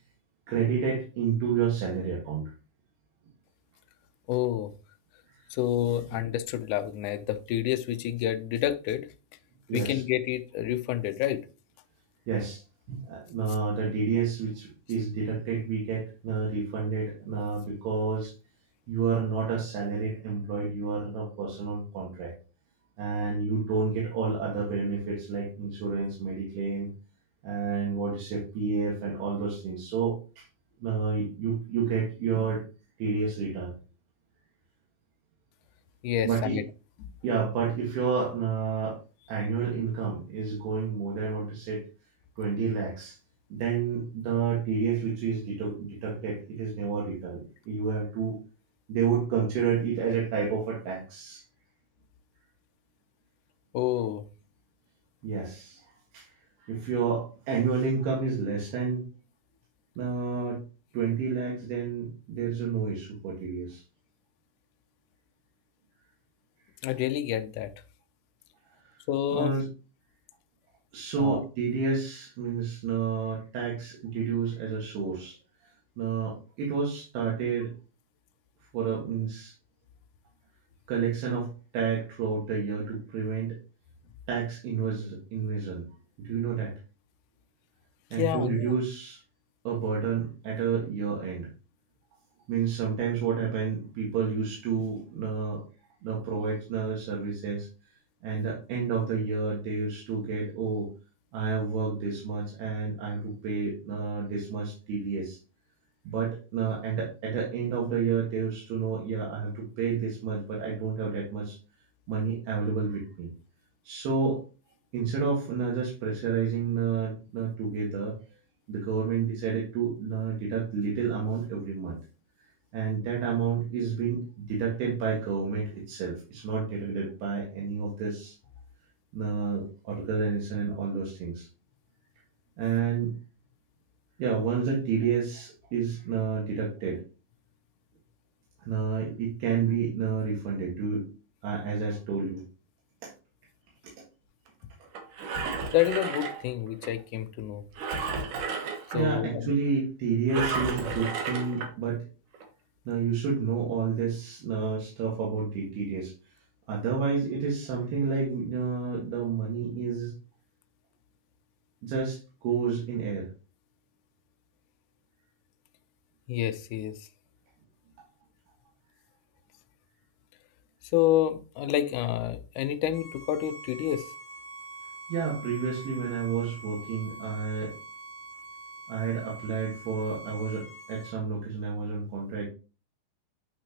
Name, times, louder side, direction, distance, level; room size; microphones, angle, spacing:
voice 1, 0.5-2.5 6.1-6.2 9.7-10.0 12.3-12.6 12.9-18.3 18.9-22.3 23.0-26.9 27.4-30.5 30.8-32.6 33.0-33.7 36.2-36.6 37.2-39.0 39.3-41.8 42.4-43.2 43.5-48.4 48.9-51.4 55.2-55.8 56.1-56.3 56.6-59.0 60.0-60.6 60.9-63.8 69.3-69.7 70.9-75.4 76.0-77.7 78.7-79.5 80.9-83.6 84.3-85.9 86.2-86.7 88.1-89.2 89.7-91.5 92.5-95.6 96.0-97.7 98.2-100.9 101.3-105.4 106.1-111.6 112.1-113.3 113.9-114.4 114.9-118.1 118.7-122.0 122.7-128.4 129.1-131.5 132.6-133.1 134.2-137.0 138.6-141.1 141.4-142.5 143.0-143.1 148.9-152.0 152.9-156.1 156.7-160.2 161.8-163.3 175.1-177.7 178.9-182.5, right 6 dB, 85° right, 3.8 m, -30 dB
voice 2, 4.3-4.7 5.5-9.1 9.7-11.4 36.0-36.6 37.0-37.1 53.7-54.3 66.8-67.7 69.1-69.5 71.2-71.4 88.1-88.7 145.7-147.6 148.9-149.5 166.3-167.1 170.9-174.1, left 12 dB, 85° left, 1.7 m, -28 dB
Engine, 144.9-146.9 147.8-149.0 150.3-151.7 152.3-152.5, right 4 dB, 65° right, 2.6 m, -32 dB
Bowed string instrument, 172.9-181.2, right 2 dB, 45° left, 1.9 m, -45 dB
9.3 x 5.9 x 2.9 m
omnidirectional pair, 4.5 m